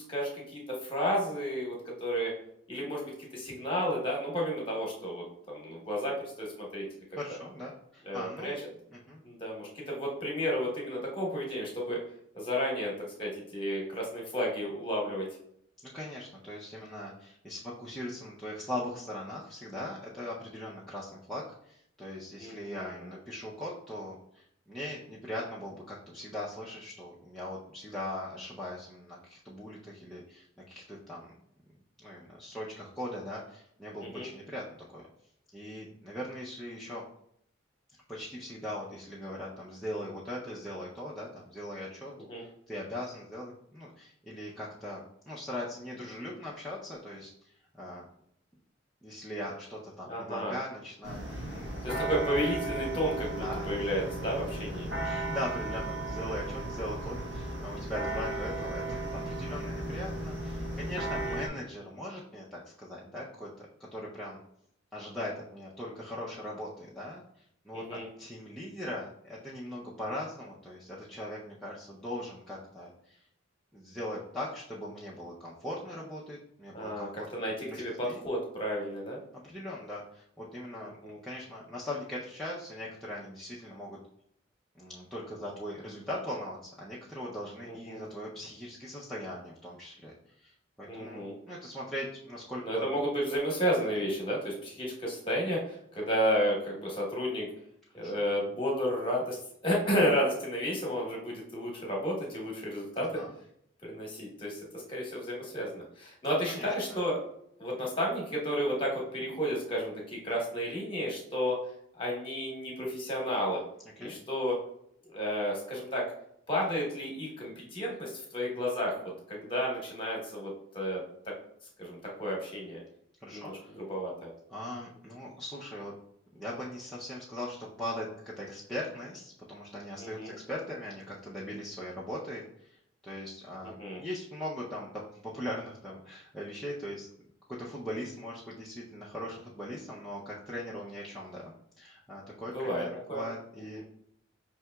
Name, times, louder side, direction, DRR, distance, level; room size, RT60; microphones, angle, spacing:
voice 1, 0.0-2.3 2.7-6.8 8.1-8.5 9.2-12.0 12.3-15.3 22.4-23.0 34.0-34.3 42.3-42.4 50.1-50.6 51.8-54.9 61.2-61.4 67.7-68.1 76.7-79.2 80.8-81.2 87.7-88.0 90.9-91.3 92.6-97.5 97.9-99.4 99.6-103.1 103.8-107.2 107.6-111.6 111.9-113.6 114.0-114.6 115.0-116.0 116.5-121.3 121.8-122.8 123.3-124.3 130.0-130.3 133.8-134.0 142.5-143.2 143.7-143.8, equal, 25° left, -2 dB, 1.0 m, -32 dB
voice 2, 7.2-8.6 8.9-9.2 15.8-31.4 32.0-34.6 34.9-35.1 35.5-37.0 38.1-48.0 49.0-52.0 53.4-53.9 55.0-58.8 59.1-64.4 64.9-73.2 73.7-77.3 77.7-78.2 79.5-81.0 81.2-84.0 84.7-92.8 98.0-98.3 103.2-103.3 106.5-107.0 107.8-107.9 114.0-114.2 123.2-123.8 124.5-125.9 126.3-132.7 133.0-137.1 137.5-143.8, left 1 dB, ahead, -8 dB, 0.5 m, -40 dB
sound 1, 51.0-61.5, right 2 dB, 60° right, 0.8 m, -35 dB
5.6 x 2.8 x 2.2 m, 0.71 s
head